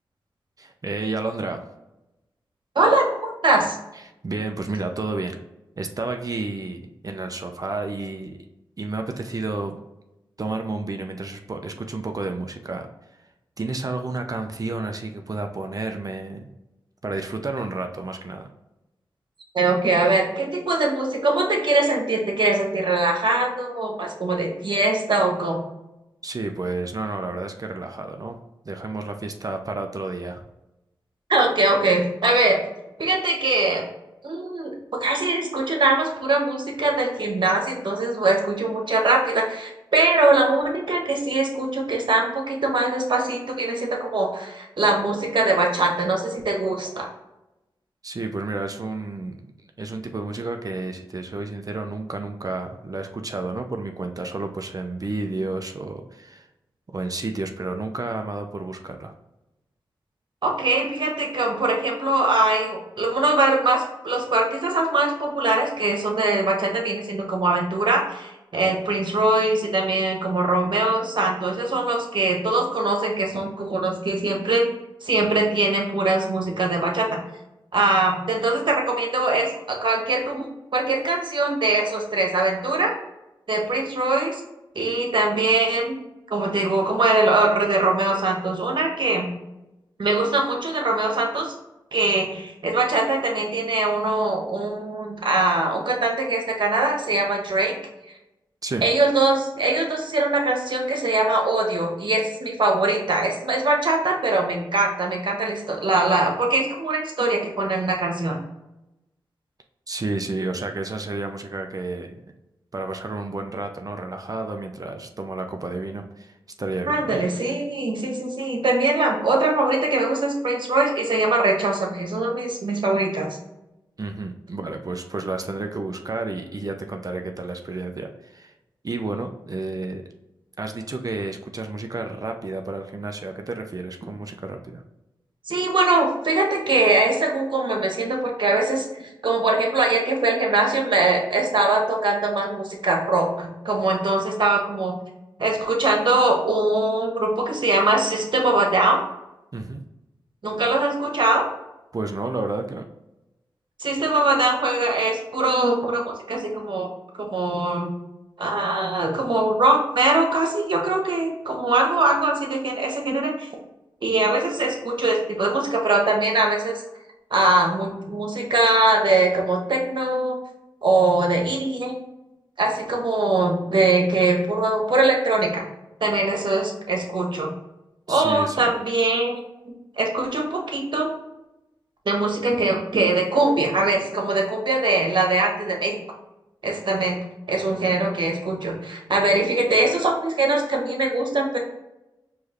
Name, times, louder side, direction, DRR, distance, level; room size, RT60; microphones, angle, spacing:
voice 1, 0.6-1.6 4.2-5.4 5.8-8.4 8.8-9.8 10.4-12.9 13.6-16.5 17.0-18.5 26.2-28.4 28.6-30.5 48.0-49.4 49.8-56.5 56.9-59.1 98.6-98.8 109.9-112.2 112.7-117.2 124.0-128.5 128.8-130.0 130.6-134.8 149.5-149.8 151.9-152.8 178.1-178.7, right 3 dB, 40° right, 5 dB, 0.6 m, -31 dB
voice 2, 3.4-3.8 19.5-25.6 31.3-32.6 33.0-33.8 34.2-34.7 35.0-47.1 60.4-74.7 75.0-77.2 77.7-82.9 83.5-84.4 84.7-86.0 86.3-89.3 90.0-91.5 91.9-97.7 98.8-108.4 116.8-123.3 135.5-138.9 139.2-144.9 145.4-149.0 150.4-151.5 153.8-156.9 157.2-157.9 158.4-163.5 164.0-166.8 167.3-170.3 170.8-172.0 172.6-175.6 176.0-177.5 178.1-179.4 180.0-181.1 182.0-186.0 186.6-187.2 187.5-191.6, right 2 dB, 60° right, 1 dB, 1.2 m, -22 dB
4.6 x 3.2 x 3.0 m, 0.93 s
cardioid pair, 40°, 9 cm